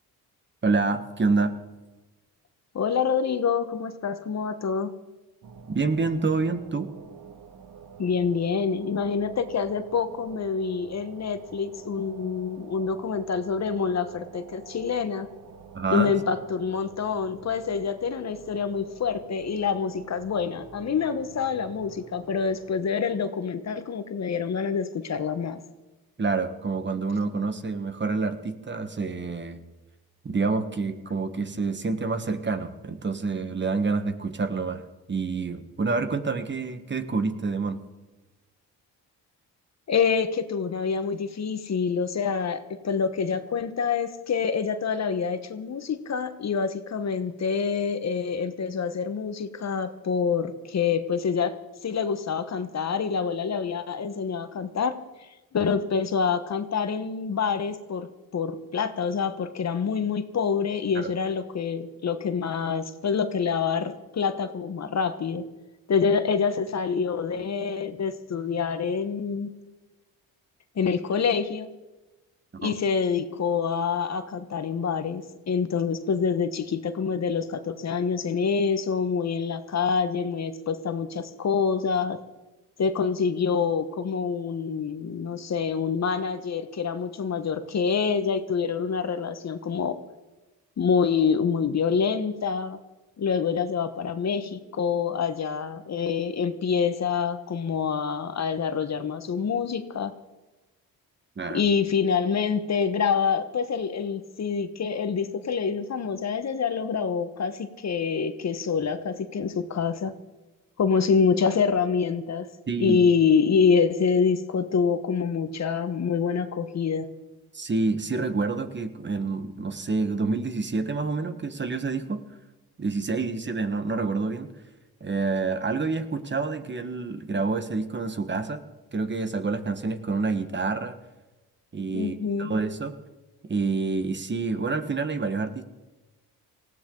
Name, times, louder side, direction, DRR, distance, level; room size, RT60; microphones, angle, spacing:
voice 1, 0.6-1.5 5.7-6.9 15.7-16.1 26.2-29.6 30.2-37.8 60.9-61.1 72.6-72.8 101.4-101.6 112.7-113.0 117.5-122.3 122.8-124.5 125.0-128.7 128.9-131.0 131.7-133.0 133.5-135.6, right 4 dB, 30° right, 10 dB, 1.5 m, -28 dB
voice 2, 2.7-4.9 8.0-15.3 15.9-25.6 39.9-55.0 55.5-58.1 58.3-65.4 65.9-69.5 70.7-71.7 72.6-82.2 82.8-90.0 90.8-92.8 93.2-100.1 101.5-110.1 110.8-112.5 112.8-117.1 131.9-132.5, left 6 dB, 45° left, 11 dB, 1.3 m, -26 dB
sound 1, 5.4-22.7, right 6 dB, 60° right, 1.6 m, -47 dB
19.0 x 15.5 x 3.9 m, 1.1 s
supercardioid pair, 75°, 37 cm